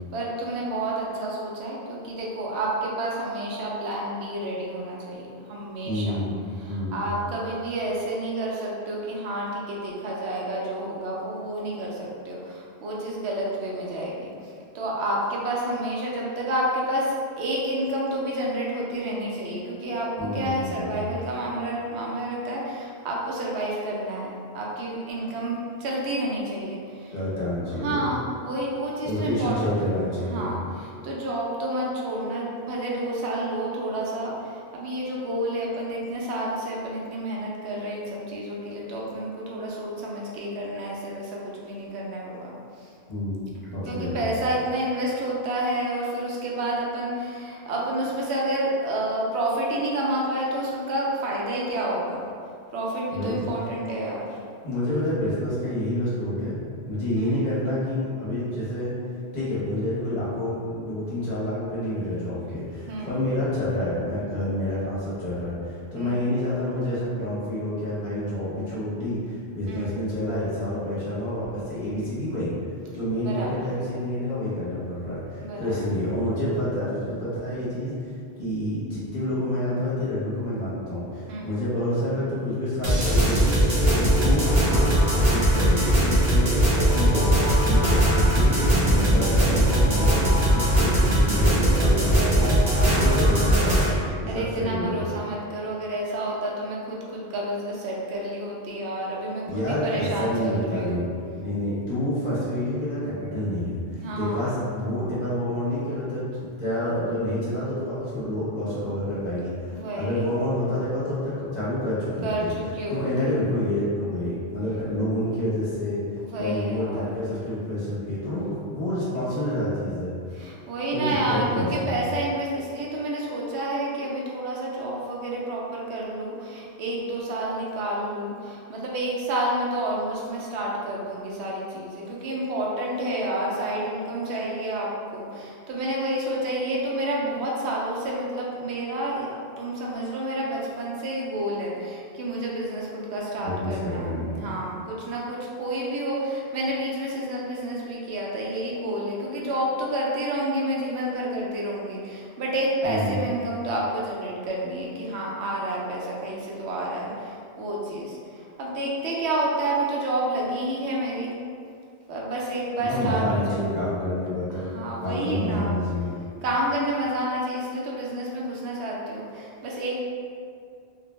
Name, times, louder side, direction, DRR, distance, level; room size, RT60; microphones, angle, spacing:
voice 1, 0.1-6.2 6.6-27.1 27.4-29.8 30.3-42.9 43.8-52.3 52.7-54.4 57.2-57.4 62.9-63.1 65.9-66.2 69.7-69.9 73.2-73.8 75.4-75.9 81.3-81.5 83.8-84.1 93.1-93.3 94.3-101.1 104.0-104.6 109.7-110.3 112.2-113.4 116.2-117.3 120.3-161.3 162.1-163.6 164.5-165.8 166.4-169.9, right 1 dB, 90° right, -3 dB, 0.9 m, -29 dB
voice 2, 5.9-6.4 6.7-7.0 20.2-21.0 27.1-28.1 29.0-30.5 43.1-43.4 43.7-44.3 53.1-53.5 54.6-56.6 56.9-58.9 59.3-72.5 72.9-77.9 78.4-93.8 94.2-95.0 99.4-109.5 109.9-112.5 112.9-116.0 116.4-120.1 120.9-122.0 143.4-144.3 152.8-153.2 162.9-164.8 165.0-166.2, left 1 dB, 45° left, -10 dB, 0.9 m, -28 dB
sound 1, 82.8-93.9, equal, 45° right, 0.7 m, -20 dB
2.5 x 2.1 x 3.0 m, 2.3 s
omnidirectional pair, 1.1 m